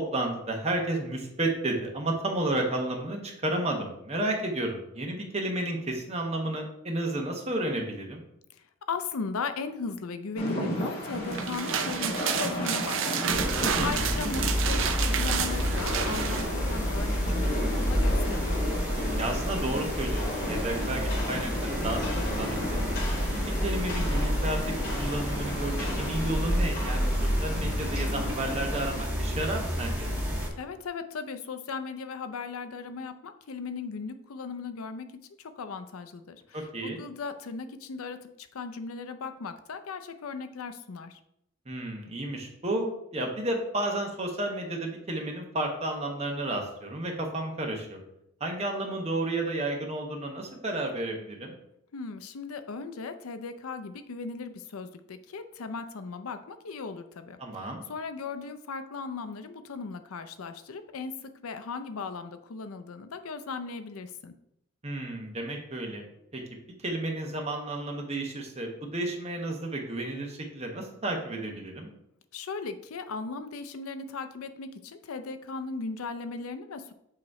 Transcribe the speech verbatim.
Toplantıda herkes müspet dedi ama tam olarak anlamını çıkaramadım. Merak ediyorum. Yeni bir kelimenin kesin anlamını en hızlı nasıl öğrenebilirim? Aslında en hızlı ve güvenilir yöntem tanıdık örnekleri okumaya bakmak. Ayrıca müspet uygulamaları da anlam katan örnekleri hızla gösterebiliyor. Ya aslında doğru söylüyorsun. Yazarlar gibi kaynakları daha da kullanabilirim. Bir kelimenin günlük hayattaki kullanımını görmek en iyi yolu ne? Yani sosyal medyada ya da haberlerde aramak işe yarar mı sence? Evet evet tabii sosyal medya ve haberlerde arama yapmak kelimenin günlük kullanımını görmek için çok avantajlıdır. Çok iyi. Google'da tırnak içinde aratıp çıkan cümlelere bakmak da gerçek örnekler sunar. Hmm, iyiymiş bu. Ya bir de bazen sosyal medyada bir kelimenin farklı anlamlarına rastlıyorum ve kafam karışıyor. Hangi anlamın doğru ya da yaygın olduğuna nasıl karar verebilirim? Hımm, şimdi önce T D K gibi güvenilir bir sözlükteki temel tanıma bakmak iyi olur tabii. Tamam. Sonra gördüğün farklı anlamları bu tanımla karşılaştırıp en sık ve hangi bağlamda kullanıldığını da gözlemleyebilirsin. Hımm, demek böyle. Peki bir kelimenin zamanla anlamı değişirse bu değişimi en hızlı ve güvenilir şekilde nasıl takip edebilirim? Şöyle ki anlam değişimlerini takip etmek için T D K'nın güncellemelerini ve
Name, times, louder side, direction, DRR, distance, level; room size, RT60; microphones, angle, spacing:
voice 1, 0.0-8.2 13.7-14.3 18.9-22.9 23.3-24.6 25.0-30.1 36.5-37.0 41.7-48.0 48.4-51.5 57.4-57.8 64.8-66.1 66.3-66.4 66.8-71.9, right 1 dB, 30° right, 1 dB, 1.1 m, -32 dB
voice 2, 8.5-13.2 13.5-18.6 30.6-35.1 35.4-41.2 51.9-64.3 72.3-76.9, left 4 dB, 80° left, 10 dB, 0.5 m, -37 dB
Rain, 10.3-29.0, equal, 45° left, 1.8 m, -34 dB
sound 1, 11.1-16.5, right 8 dB, 65° right, 0.5 m, -31 dB
sound 2, 13.3-30.5, equal, 5° right, 1.3 m, -29 dB
7.7 x 3.1 x 4.7 m, 0.79 s
head